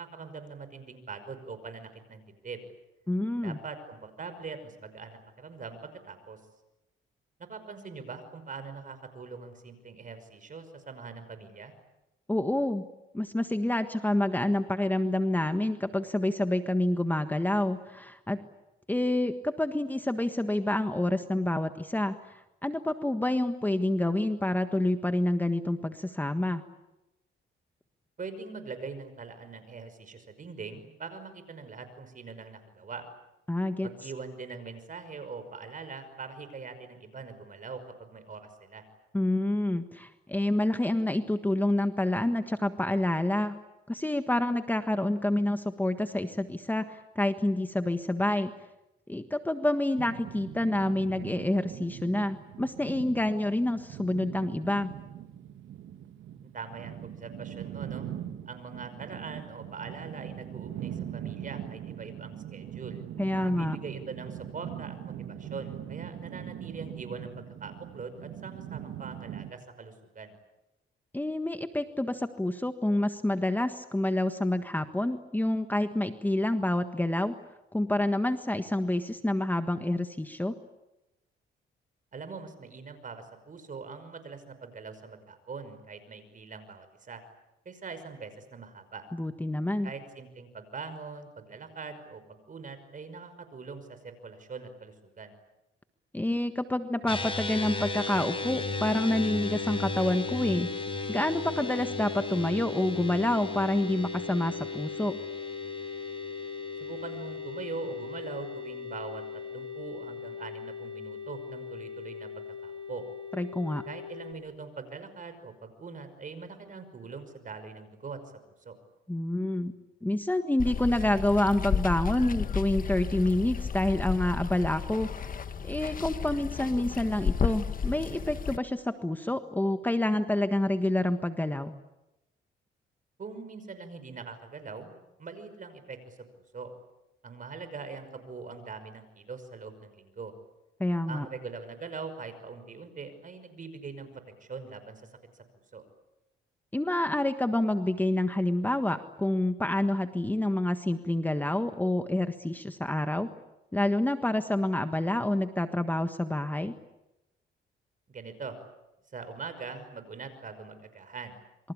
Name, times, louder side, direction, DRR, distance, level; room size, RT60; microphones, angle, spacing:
voice 1, 0.0-2.6 3.4-6.4 7.4-11.7 28.2-33.0 33.8-38.8 56.5-58.1 58.5-63.0 63.4-70.4 82.1-87.2 87.7-89.1 89.8-95.3 106.8-109.2 109.5-112.3 112.6-113.0 113.9-118.2 118.6-118.8 133.2-134.9 135.2-136.7 137.2-140.3 141.1-145.1 145.7-145.8 158.1-158.5 159.1-161.3, right 4 dB, 40° right, 10 dB, 5.7 m, -42 dB
voice 2, 3.1-3.6 12.3-12.8 13.1-18.4 18.9-26.6 33.5-33.9 39.1-43.6 43.9-48.5 49.1-54.9 63.2-63.8 71.1-77.3 77.7-80.5 89.2-89.9 96.1-100.7 101.1-105.2 113.3-113.8 119.1-119.7 120.0-125.1 125.6-131.7 140.8-141.3 146.7-153.3 153.7-156.7, left 1 dB, 10° left, 8 dB, 1.5 m, -28 dB
sound 1, 50.0-69.5, right 10 dB, 75° right, 2.1 m, -41 dB
sound 2, 97.1-114.3, left 4 dB, 25° left, 4.9 m, -36 dB
Water, 120.6-128.6, left 6 dB, 45° left, 1.6 m, -32 dB
27.0 x 24.5 x 8.7 m, 0.95 s
cardioid pair, 90°, 20 cm